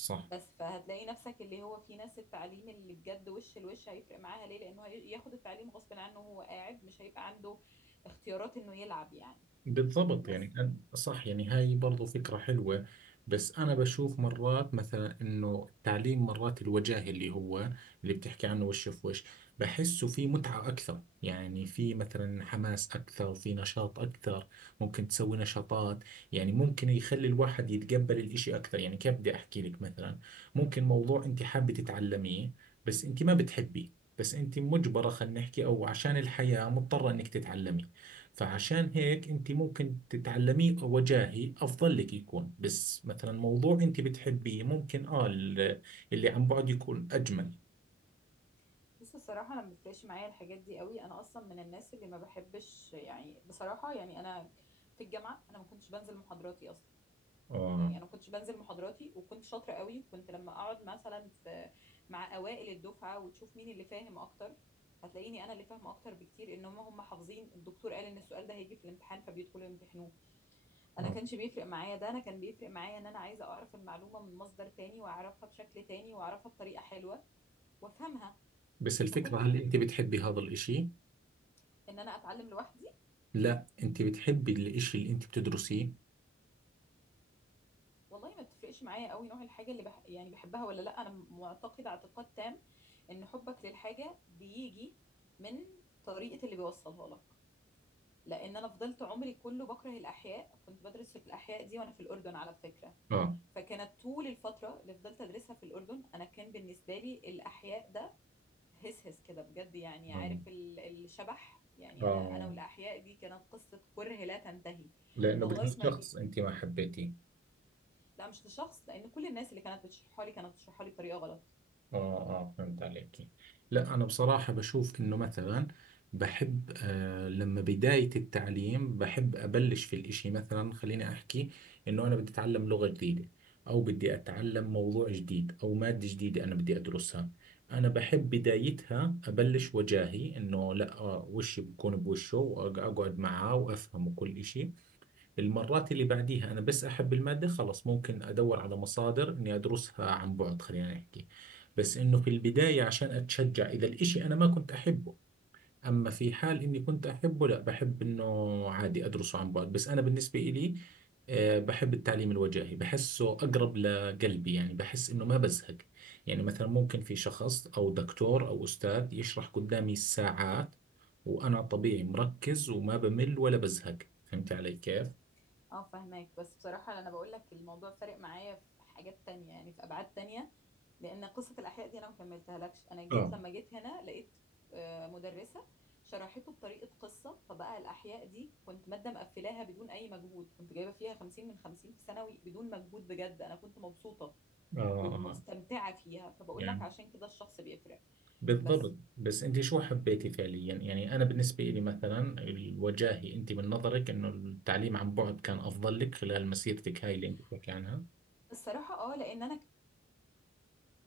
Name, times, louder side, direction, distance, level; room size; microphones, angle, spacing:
voice 1, 0.3-9.4 10.2-10.4 49.0-56.8 57.7-64.6 65.0-70.1 70.7-77.2 77.8-78.4 79.2-79.6 81.9-82.9 88.1-94.9 95.4-97.2 98.3-102.9 103.6-108.2 108.7-116.0 118.2-121.4 123.9-124.0 175.7-180.5 181.0-184.3 184.7-185.7 186.0-194.3 195.0-198.0 198.6-198.7 208.5-209.6, left 1 dB, 15° left, 0.7 m, -47 dB
voice 2, 9.7-32.5 32.9-33.9 34.2-47.6 57.5-58.0 71.0-71.2 78.8-80.9 83.3-86.0 103.1-103.4 110.1-110.4 111.9-112.6 115.2-117.2 121.9-133.3 133.7-144.7 145.4-155.1 155.8-161.0 161.3-170.7 171.3-174.0 174.3-175.1 183.1-183.3 194.7-195.3 196.6-196.9 198.4-208.1, right 5 dB, 45° right, 0.4 m, -33 dB
3.9 x 2.8 x 2.2 m
head